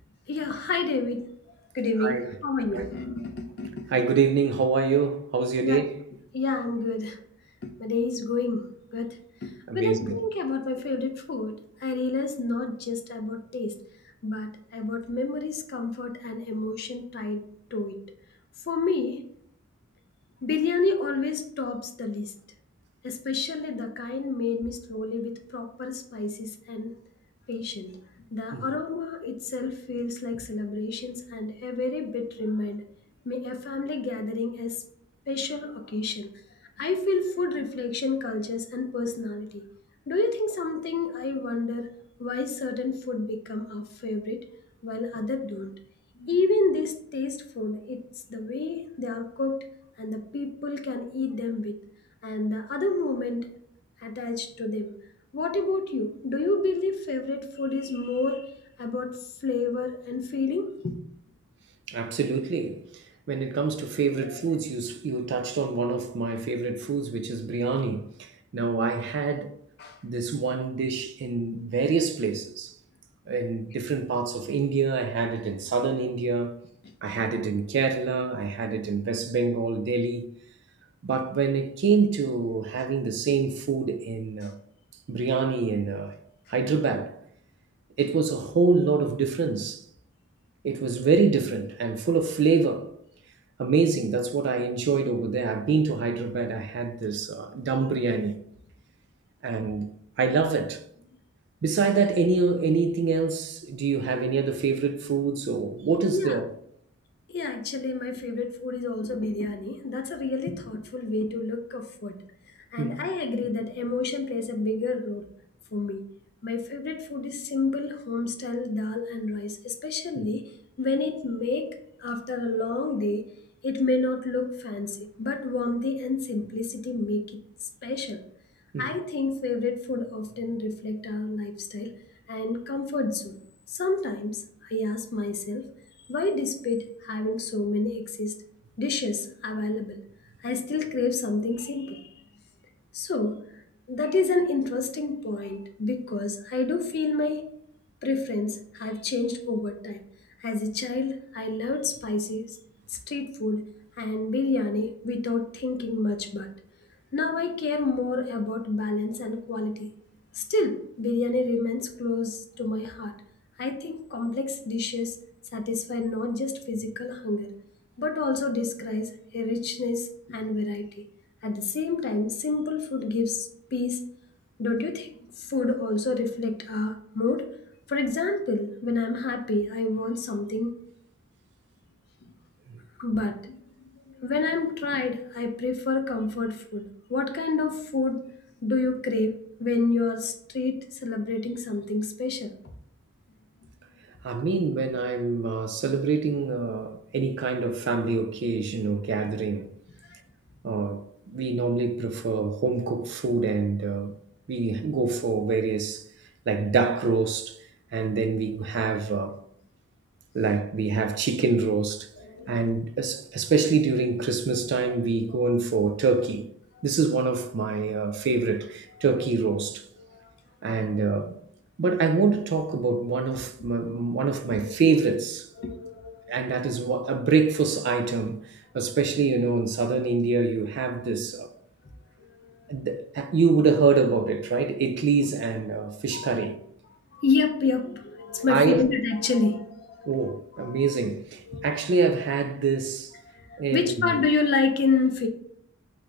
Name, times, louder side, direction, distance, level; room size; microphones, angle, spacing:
voice 1, 0.3-1.2 1.7-3.9 5.6-5.8 6.3-7.2 7.6-8.6 8.9-9.2 9.4-11.5 11.8-13.8 14.2-17.4 17.7-18.0 18.7-19.2 20.4-22.3 23.0-26.9 27.5-27.9 28.3-32.8 33.3-34.8 35.3-36.3 36.8-39.6 40.1-41.9 42.2-44.4 44.8-45.7 46.2-48.0 48.3-49.6 50.0-51.8 52.2-53.5 54.0-54.9 55.3-58.5 58.8-59.1 59.4-61.0 64.1-64.3 69.8-70.0 77.0-77.1 106.1-106.4 107.3-112.2 112.7-115.3 115.7-116.0 116.4-120.4 120.8-121.7 122.0-123.3 123.6-127.4 127.8-128.2 128.8-131.9 132.3-133.4 133.7-134.4 134.7-135.7 136.1-138.3 138.8-140.0 140.4-142.1 142.9-143.4 143.9-147.5 148.0-150.0 150.4-152.4 152.9-153.6 154.0-156.5 157.1-159.9 160.3-163.1 163.6-165.2 165.5-167.5 168.0-170.9 171.4-174.0 174.6-175.1 175.4-177.5 177.9-180.8 183.0-183.6 184.1-188.2 188.6-189.3 189.6-192.5 208.8-208.9 212.2-212.7 220.0-220.2 224.6-224.7 225.6-226.3 232.4-232.5 236.1-236.5 237.1-240.3 240.6-240.9 241.5-241.6 243.5-245.3, left 3 dB, 50° left, 0.4 m, -29 dB
voice 2, 3.9-6.0 9.7-10.0 28.5-28.7 61.9-62.8 63.3-69.5 70.0-72.7 73.3-76.5 77.0-80.3 81.0-84.6 85.1-86.1 86.5-87.1 88.0-89.8 90.6-92.9 93.6-98.4 99.4-99.9 100.2-100.8 101.6-106.5 112.8-112.9 120.2-120.3 128.7-128.9 182.7-182.8 194.2-199.7 200.6-204.2 204.5-206.0 206.5-207.5 207.9-209.3 210.3-212.1 212.5-216.5 216.8-219.8 220.6-221.4 221.8-225.5 226.3-228.4 228.7-231.5 232.7-236.6 238.5-238.8 240.1-243.1 243.6-243.9, right 4 dB, 55° right, 0.3 m, -25 dB
3.1 x 2.5 x 3.4 m
head